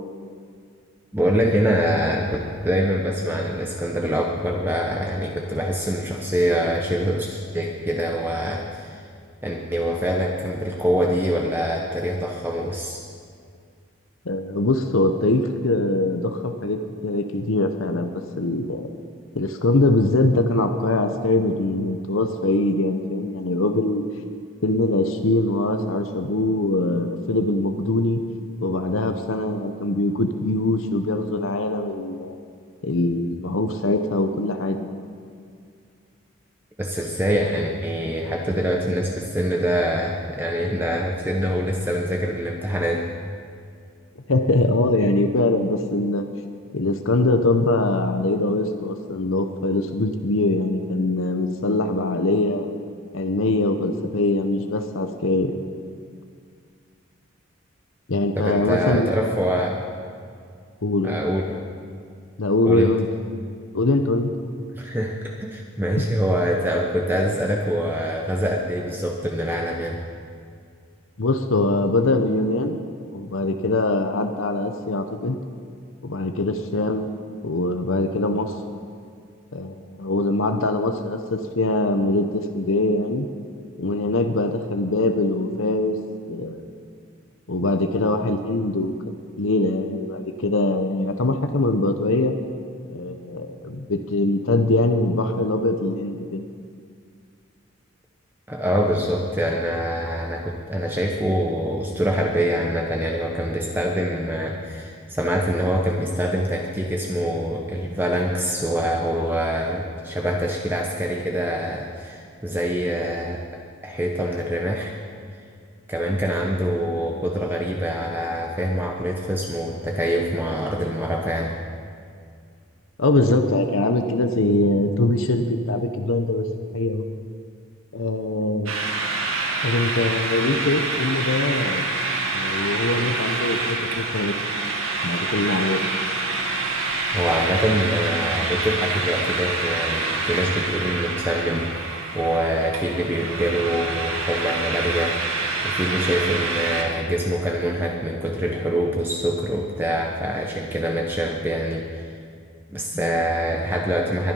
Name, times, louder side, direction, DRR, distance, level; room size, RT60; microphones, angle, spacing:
voice 1, 1.1-9.0 9.4-13.0 36.8-43.0 58.4-59.8 61.0-61.6 62.6-62.9 64.7-70.0 98.5-115.0 115.9-121.6 137.1-145.2 145.6-152.1 152.7-154.3, equal, 10° right, 0 dB, 1.0 m, -25 dB
voice 2, 14.2-18.9 19.3-24.0 24.6-28.2 28.6-32.4 32.8-34.9 44.3-46.3 46.7-52.7 53.1-55.6 58.1-59.1 60.8-61.2 62.4-63.1 63.7-64.3 65.9-66.0 71.2-72.8 73.1-75.4 76.0-77.1 77.4-78.5 79.5-83.3 83.8-86.0 86.3-86.7 87.5-88.9 89.4-92.3 92.9-96.4 123.0-126.5 126.7-127.0 127.9-128.7 129.6-131.9 132.3-134.3 135.0-135.9, left 2 dB, 80° left, 6 dB, 0.9 m, -22 dB
sound 1, 128.7-146.8, right 3 dB, 90° right, 2.2 m, -26 dB
22.0 x 10.5 x 5.5 m, 2.2 s
head